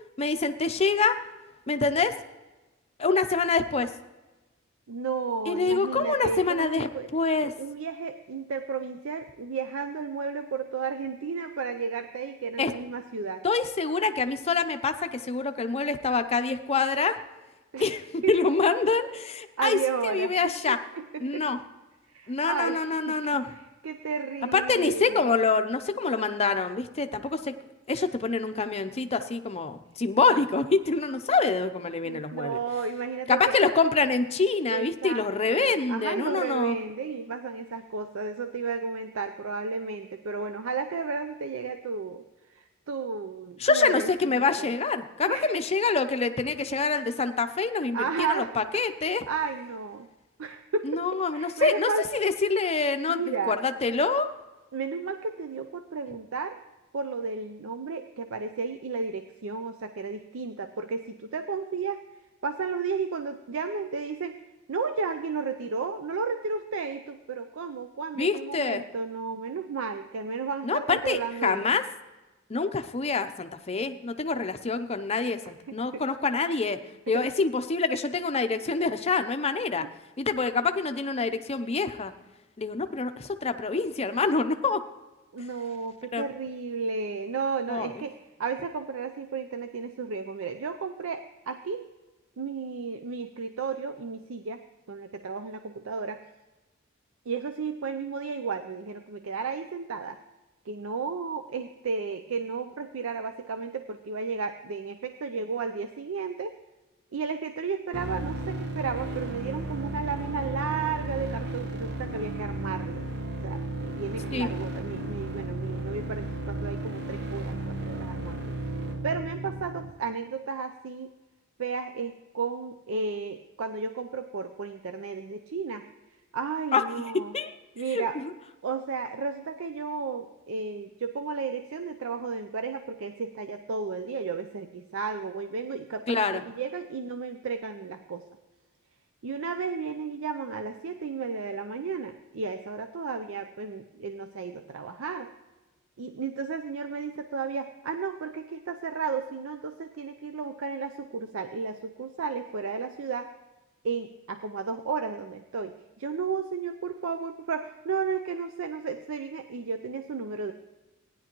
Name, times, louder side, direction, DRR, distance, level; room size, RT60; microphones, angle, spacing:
voice 1, 0.2-1.2 1.7-2.1 3.0-3.9 5.5-7.5 12.6-12.7 13.4-17.2 17.8-20.8 21.2-21.6 22.3-23.5 24.5-27.5 27.9-32.6 33.3-36.8 43.6-49.2 50.8-53.2 53.5-54.3 68.2-68.8 70.6-71.8 72.5-76.8 77.1-79.8 80.2-82.1 82.6-84.8 86.1-86.2 87.7-87.9 114.3-114.5 126.7-126.8 127.3-127.5 127.9-128.3 136.1-136.4, left 4 dB, 30° left, 9 dB, 0.6 m, -26 dB
voice 2, 4.9-7.1 7.4-13.4 17.7-17.9 18.2-18.4 19.6-21.4 22.1-23.2 23.4-25.2 32.0-33.6 34.7-42.2 42.5-44.7 45.3-45.5 47.9-48.8 49.3-50.1 50.4-52.1 53.1-53.6 54.7-56.6 56.9-62.0 62.4-64.4 64.7-71.6 75.4-75.5 75.9-76.0 77.1-77.3 79.8-79.9 85.3-88.1 88.4-91.9 92.4-94.6 94.9-96.2 97.3-100.2 100.7-106.5 107.1-113.1 113.4-118.5 119.0-121.1 121.6-125.8 126.3-127.3 127.8-128.2 128.6-138.3 139.2-145.3 146.0-153.3 153.8-160.5, right 5 dB, 80° right, 9 dB, 0.5 m, -33 dB
sound 1, 107.9-119.9, right 1 dB, 55° right, 1.0 m, -34 dB
16.0 x 10.0 x 3.0 m, 1.1 s
head